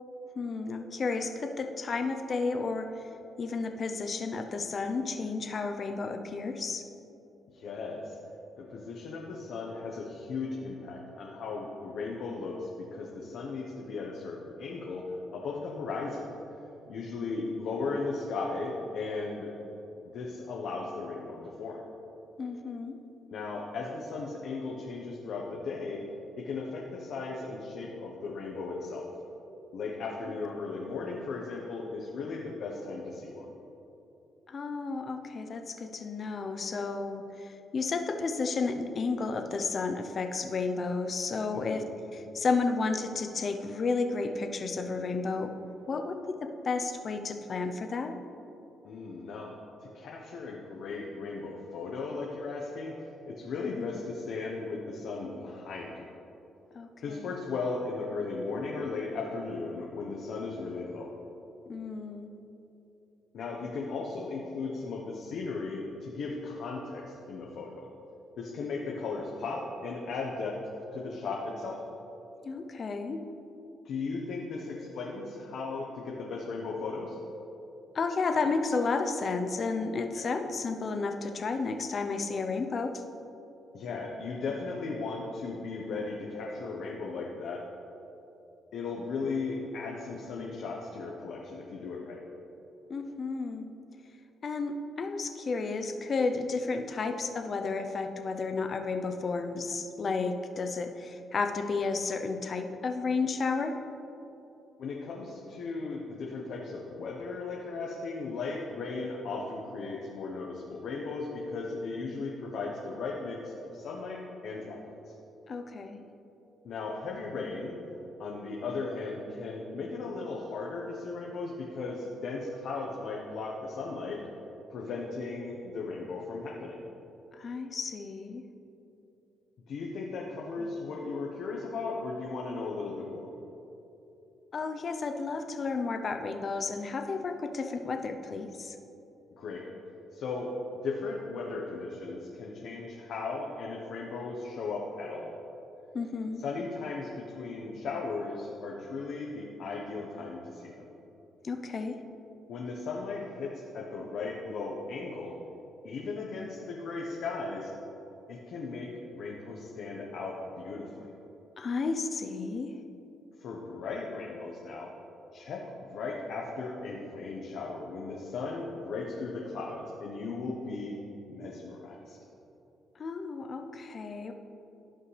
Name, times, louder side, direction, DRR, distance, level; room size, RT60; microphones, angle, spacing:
voice 1, 0.3-2.9 3.4-6.8 22.4-23.0 30.3-30.4 34.5-41.8 42.1-45.5 45.9-48.2 53.6-54.0 56.7-57.3 61.7-62.3 72.4-73.2 77.9-83.0 92.9-93.7 94.4-103.8 115.5-116.0 127.3-128.4 130.6-130.8 134.5-138.8 145.9-146.4 151.4-152.0 161.6-162.8 173.0-174.3, left 4 dB, 45° left, 6 dB, 0.7 m, -32 dB
voice 2, 7.5-8.2 8.6-16.3 16.9-19.5 20.1-21.8 23.3-26.0 26.4-29.1 29.7-33.5 41.5-41.8 48.8-49.5 49.8-56.1 57.0-61.1 63.3-67.9 68.4-70.6 70.9-71.8 73.8-77.2 83.7-87.6 88.7-92.2 104.8-115.1 116.6-117.8 118.2-124.2 124.7-126.8 129.7-133.3 139.4-139.6 140.1-140.5 140.8-145.3 146.4-150.9 152.5-155.3 155.8-157.7 158.3-161.1 163.4-164.9 165.3-165.6 165.9-171.0 171.3-172.2, left 4 dB, 70° left, -2 dB, 1.1 m, -36 dB
16.0 x 5.7 x 3.4 m, 3.0 s
cardioid pair, 90°, 0 cm